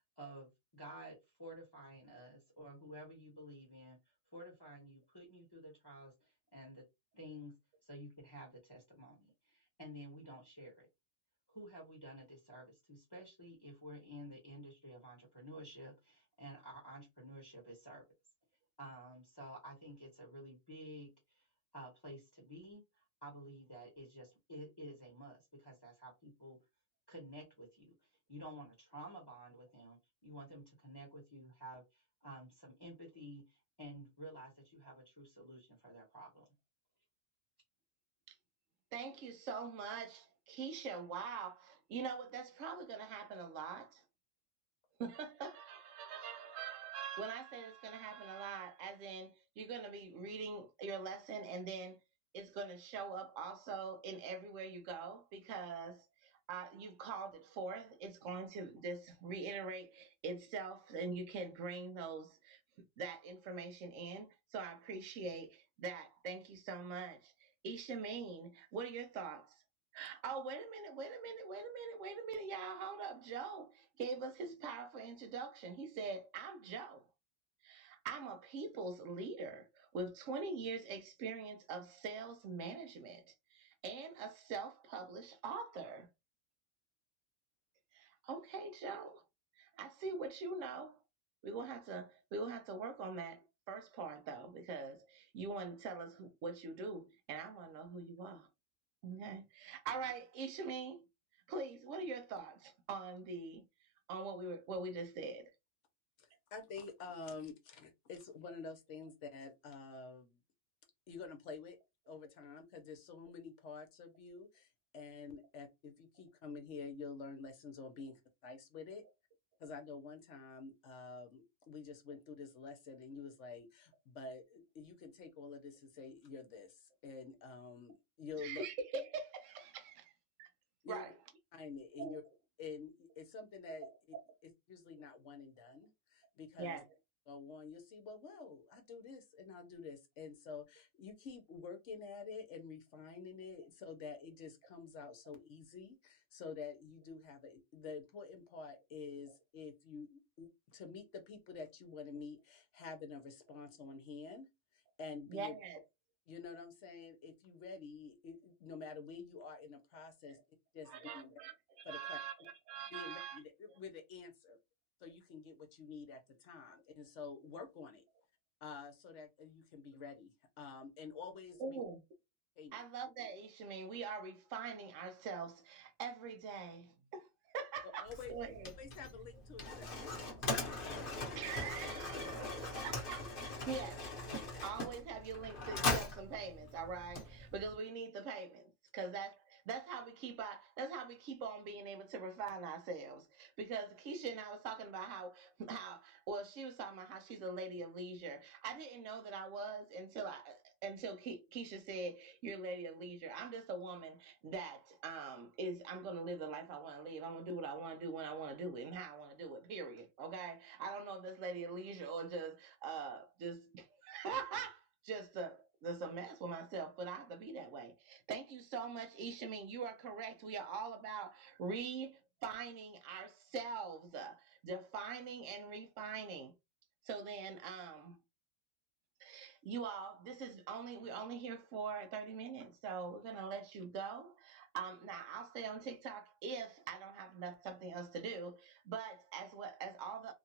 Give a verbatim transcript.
of God fortifying us, or whoever you believe in, fortifying you, putting you through the trials and the things so you can have the testimony. And then we don't share it. Who have we done a disservice to, especially if we're in the industry of entrepreneurship and our entrepreneurship is service. Um, so I think it's a really big uh, place to be. I believe that it's just, it, it is a must, because that's how people connect with you. You don't want to trauma bond with them. You want them to connect with you, have um, some empathy, and realize that you have a true solution for their problem. Thank you so much, Keisha. Wow. You know what? That's probably going to happen a lot. When I say it's going to happen a lot, as in you're going to be reading your lesson and then it's going to show up also in everywhere you go, because uh, you've called it forth. It's going to just reiterate itself, and you can bring those that information in. So I appreciate that. Thank you so much. Ishameen, what are your thoughts? Oh, wait a minute, wait a minute, wait a minute, wait a minute, y'all. Hold up. Joe gave us his powerful introduction. He said, I'm Joe. I'm a people's leader with twenty years experience of sales management and a self-published author. Okay, Joe, I see what you know. We're gonna have to we're gonna have to work on that first part though, because you want to tell us who, what you do, and I want to know who you are. Okay. All right, Ishameen, please, what are your thoughts on the on what we were what we just said? I think um, it's one of those things that um, you're going to play with over time, because there's so many parts of you. And if, if you keep coming here, you'll learn lessons on being concise with it. Because I know one time um, we just went through this lesson and you was like, but you can take all of this and say, you're this. And um, you'll look right behind it. And you're And it's something that it, it's usually not one and done, because yeah. go on, you'll see, well, well, I do this and I'll do this. And so you keep working at it and refining it so that it just comes out so easy, so that you do have it. The important part is, if you, to meet the people that you want to meet, having a response on hand and being yes. You know what I'm saying? If you're ready, it, no matter where you are in the process, it's just being ready for the question, being ready with the answer, so you can get what you need at the time. And so work on it uh, so that you can be ready. Um, and always Ooh, be I love that, Ishameen. We are refining ourselves every day. So always, always have a link to it. Yes. Always have your link to accept some payments, all right? Because we need the payments, because that's that's how we keep our that's how we keep on being able to refine ourselves. Because Keisha and I was talking about how how well she was talking about how she's a lady of leisure. I didn't know that I was until I until Ke- Keisha said you're a lady of leisure. I'm just a woman that um is I'm gonna live the life I want to live. I'm gonna do what I want to do when I want to do it and how I want to do it. Period. Okay. I don't know if that's lady of leisure or just uh just. just a just a mess with myself, but I have to be that way. Thank you so much, Ishameen. You are correct. We are all about refining ourselves, uh, defining and refining. So then, um, you all, this is only we're only here for thirty minutes, so we're gonna let you go. Um, now I'll stay on TikTok if I don't have enough, something else to do. But as what as all the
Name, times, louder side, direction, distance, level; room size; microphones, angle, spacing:
voice 1, 0.2-4.0 4.3-6.8 7.1-7.5 7.8-10.9 11.5-18.0 18.8-21.4 21.7-22.8 23.2-26.6 27.1-27.9 28.3-36.5, equal, 20° left, 1.0 m, -52 dB
voice 2, 38.9-44.0 45.0-52.0 52.3-62.6 63.0-69.6 69.9-77.0 77.6-83.2 83.5-86.1 87.9-89.2 89.6-91.0 91.4-98.5 99.0-101.0 101.5-103.7 104.1-105.5 128.4-130.1 130.4-130.5 130.9-131.1 132.0-132.2 136.6-136.8 155.3-155.8 160.3-160.4 160.9-163.4 171.6-172.0 172.7-178.7 180.4-180.5 181.4-184.1 184.6-226.5 227.0-228.2 229.2-240.3, right 5 dB, 70° right, 0.9 m, -44 dB
voice 3, 106.2-110.4 111.1-111.8 112.1-119.0 119.6-128.6 130.8-131.1 131.5-132.2 132.6-133.9 134.4-136.8 137.3-154.5 155.0-155.5 156.3-160.4 160.7-161.3 161.8-162.2 162.9-164.6 165.0-168.0 168.6-170.3 170.6-171.8 172.6-172.8 178.0-178.3 178.8-180.3, left 5 dB, 65° left, 1.0 m, -49 dB
Mechanisms, 178.1-187.7, left 2 dB, 45° left, 1.0 m, -41 dB
2.9 x 2.3 x 2.7 m
omnidirectional pair, 1.4 m